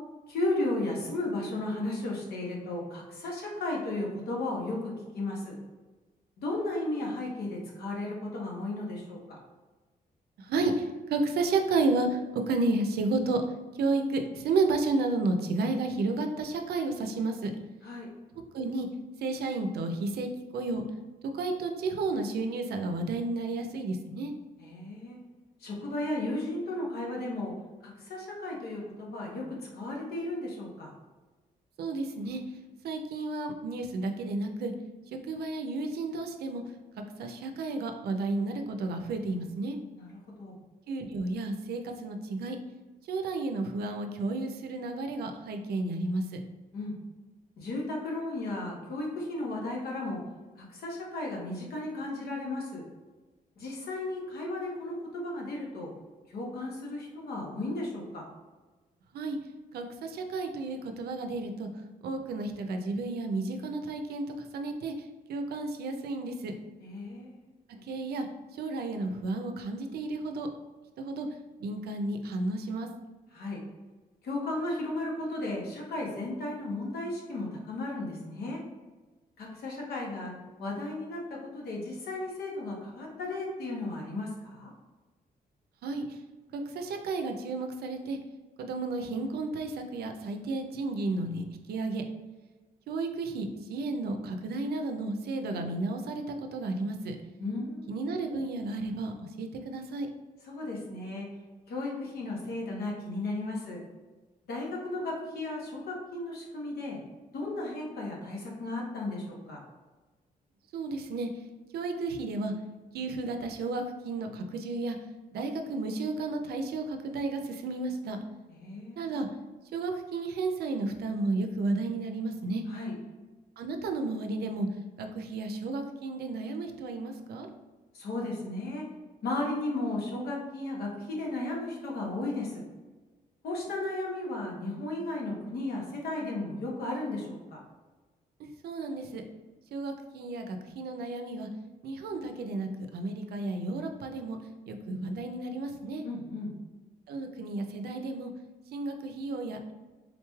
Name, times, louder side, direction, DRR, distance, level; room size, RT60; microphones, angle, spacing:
voice 1, 0.3-5.6 6.4-9.4 17.8-18.1 24.6-25.2 25.6-27.5 27.8-30.9 40.0-40.1 40.4-40.5 46.7-46.9 47.6-50.2 50.7-52.8 53.6-55.9 56.3-58.2 66.8-67.4 73.3-73.6 74.2-78.6 79.4-80.3 80.6-84.7 97.4-97.9 100.5-101.3 101.7-103.8 104.5-107.0 107.3-109.6 118.5-119.1 122.7-122.9 127.9-128.9 129.2-132.6 133.4-137.6 146.0-146.5, left 2 dB, 80° left, -2 dB, 1.0 m, -34 dB
voice 2, 10.4-13.4 13.8-17.5 18.5-18.9 19.2-20.8 21.3-24.3 31.8-32.4 32.8-34.7 35.2-36.6 37.2-39.8 40.9-42.6 43.1-46.4 59.1-59.4 59.7-61.7 62.0-66.5 67.7-68.3 68.5-70.5 71.0-71.3 71.6-72.9 85.8-86.2 86.5-88.2 88.6-92.0 92.9-97.2 97.9-100.1 110.7-111.3 111.7-112.5 112.9-115.0 115.3-118.2 119.0-119.3 119.7-122.6 123.6-124.7 125.0-127.5 138.4-139.2 139.7-141.5 141.8-144.4 144.7-146.0 147.1-148.3 148.7-149.7, right 3 dB, 85° right, 5 dB, 0.5 m, -32 dB
3.7 x 3.1 x 2.3 m, 1.3 s
wide cardioid pair, 140°, 16 cm